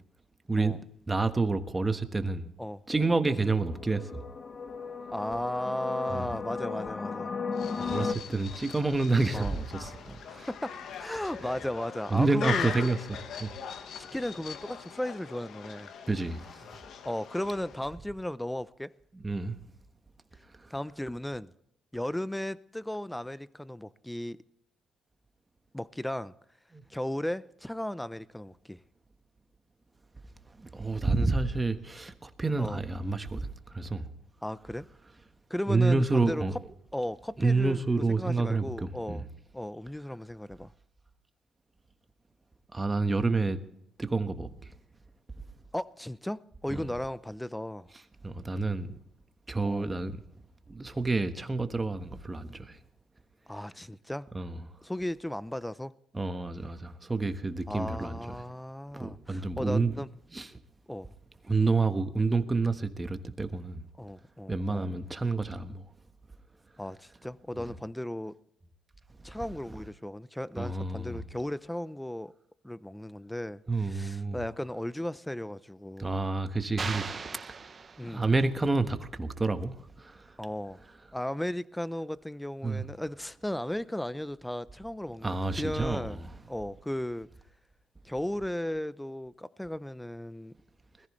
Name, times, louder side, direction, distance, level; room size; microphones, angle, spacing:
voice 1, 0.5-0.8 1.1-2.5 2.9-4.1 6.1-6.3 7.8-10.5 11.4-11.5 12.1-13.5 14.0-14.1 16.1-16.8 19.1-19.5 20.6-20.7 26.7-26.8 30.6-34.1 35.7-36.6 37.4-39.3 42.7-43.6 44.0-44.7 46.7-46.9 48.2-49.0 49.5-50.2 50.7-52.8 54.3-54.6 56.1-58.2 58.9-60.0 60.3-60.5 61.5-63.8 64.5-65.8 67.6-67.7 69.3-69.8 70.5-71.2 73.7-74.4 76.0-77.1 78.0-80.3 82.6-82.9 85.2-86.3, right 3 dB, 20° right, 1.3 m, -29 dB
sound 1, 2.9-8.1, left 5 dB, 40° left, 0.9 m, -36 dB
voice 2, 5.1-7.3 7.8-8.0 9.3-9.5 10.1-10.2 10.4-12.7 14.1-15.9 17.0-18.9 20.7-21.5 21.9-24.4 25.7-26.3 26.9-28.8 32.6-32.8 34.4-34.9 35.5-36.4 36.9-37.8 38.2-39.2 39.5-40.7 45.7-47.9 49.6-49.9 53.5-54.3 54.8-55.9 57.7-60.1 60.9-61.1 64.0-64.9 66.8-68.3 69.2-72.3 72.6-76.2 78.0-78.2 80.4-80.8 81.1-86.2 86.5-87.3 88.0-90.5, left 1 dB, 5° left, 0.6 m, -35 dB
sound 2, 7.5-17.9, left 7 dB, 70° left, 1.3 m, -40 dB
sound 3, 76.8-78.5, right 5 dB, 35° right, 0.9 m, -38 dB
21.0 x 14.5 x 3.2 m
cardioid pair, 90°, 0 cm